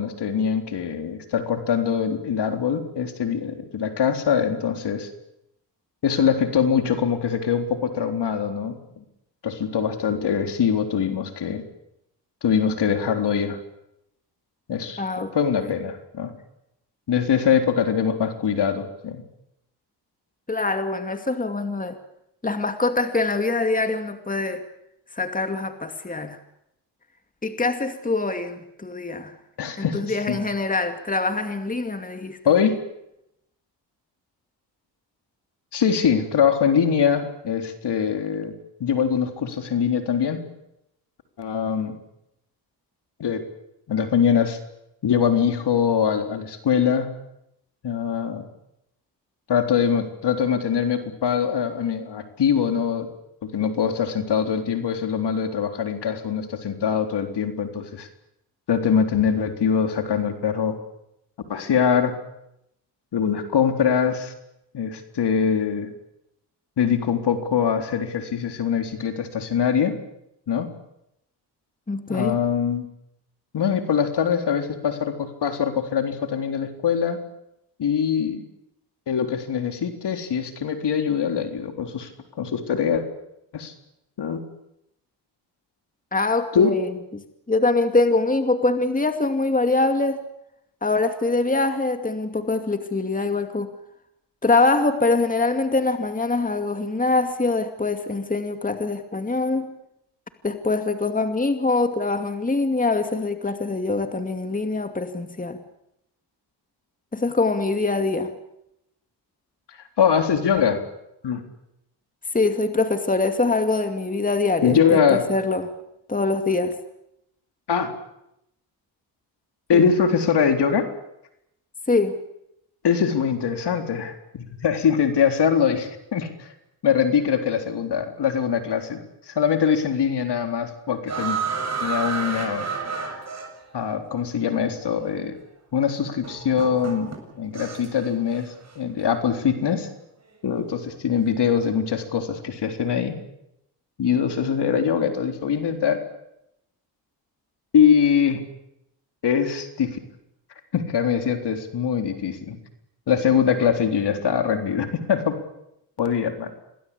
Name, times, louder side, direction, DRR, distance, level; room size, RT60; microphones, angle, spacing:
voice 1, 0.0-5.1 6.0-8.8 9.4-11.6 12.4-13.6 14.7-15.0 15.3-16.3 17.1-19.2 29.6-30.4 32.5-32.7 35.7-38.5 38.8-40.4 41.4-42.0 43.2-43.4 43.9-44.6 45.0-47.1 47.8-48.5 49.5-53.1 53.4-58.1 58.7-60.8 61.5-62.1 63.1-64.3 64.7-65.9 66.8-69.9 70.5-70.7 72.1-72.9 73.5-77.2 77.8-78.5 79.1-82.1 82.4-83.1 83.5-83.7 84.2-84.4 86.5-86.7 110.0-110.8 111.2-111.4 114.6-115.2 117.7-117.9 119.7-120.9 122.8-126.5 126.8-129.0 129.3-131.4 131.8-132.7 133.7-135.3 135.7-138.5 138.8-139.9 140.4-143.1 144.0-146.0 147.7-148.4 149.2-149.9 150.7-152.6 153.1-155.3 156.0-156.5, left 7 dB, 60° left, 6 dB, 3.9 m, -22 dB
voice 2, 15.0-15.3 15.6-15.7 20.5-22.0 22.4-24.6 25.2-26.4 27.4-29.3 29.8-32.4 71.9-72.4 86.1-87.2 87.5-90.2 90.8-93.7 94.4-99.7 100.4-105.6 107.1-108.3 112.3-115.7 116.1-116.8 119.7-119.9 121.9-122.1, left 3 dB, 20° left, 7 dB, 2.3 m, -24 dB
sound 1, 131.1-133.9 135.0-135.1 136.2-138.0 138.3-138.7, right 5 dB, 35° right, 7.5 m, -30 dB
27.0 x 20.0 x 8.7 m, 0.82 s
cardioid pair, 70°, 45 cm